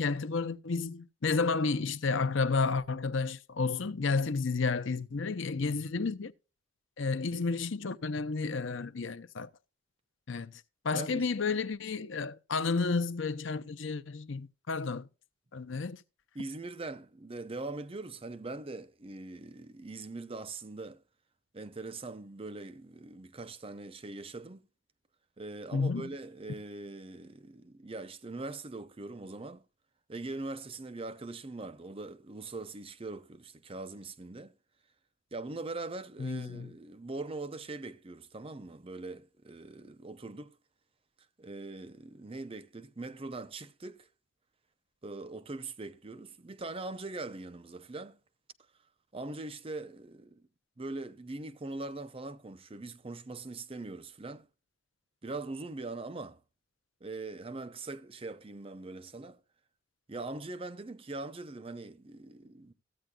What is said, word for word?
Kent'e bu arada biz ne zaman bir işte akraba, arkadaş olsun gelse bizi ziyarete İzmir'e ge- gezdirdiğimiz bir e, İzmir için çok önemli e, bir yer zaten. Evet. Başka Evet. bir böyle bir e, anınız böyle çarpıcı şey. Pardon. Pardon, evet. İzmir'den de devam ediyoruz. Hani ben de e, İzmir'de aslında enteresan böyle e, birkaç tane şey yaşadım. E, Hı Ama hı. böyle e, ya işte üniversitede okuyorum o zaman. Ege Üniversitesi'nde bir arkadaşım vardı. O da uluslararası ilişkiler okuyordu işte Kazım isminde. Ya bununla beraber Ne güzel. e, Bornova'da şey bekliyoruz, tamam mı? Böyle e, oturduk. E, Neyi bekledik? Metrodan çıktık. E, otobüs bekliyoruz. Bir tane amca geldi yanımıza filan. Amca işte e, böyle dini konulardan falan konuşuyor. Biz konuşmasını istemiyoruz filan. Biraz uzun bir ana ama e, hemen kısa şey yapayım ben böyle sana. Ya amcaya ben dedim ki ya amca dedim hani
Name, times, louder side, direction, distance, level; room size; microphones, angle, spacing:
voice 1, 0.0-6.3 7.0-9.5 10.3-15.1 15.5-16.0 25.7-26.1 36.2-36.7, left 4 dB, 60° left, 0.7 m, -31 dB
voice 2, 10.9-11.3 16.3-21.0 21.5-24.6 25.4-29.6 30.1-34.5 35.3-40.6 41.4-44.1 45.0-48.2 49.1-50.4 50.8-54.5 55.2-56.4 57.0-59.4 60.1-62.7, right 2 dB, 25° right, 0.6 m, -42 dB
15.0 x 9.0 x 2.3 m
head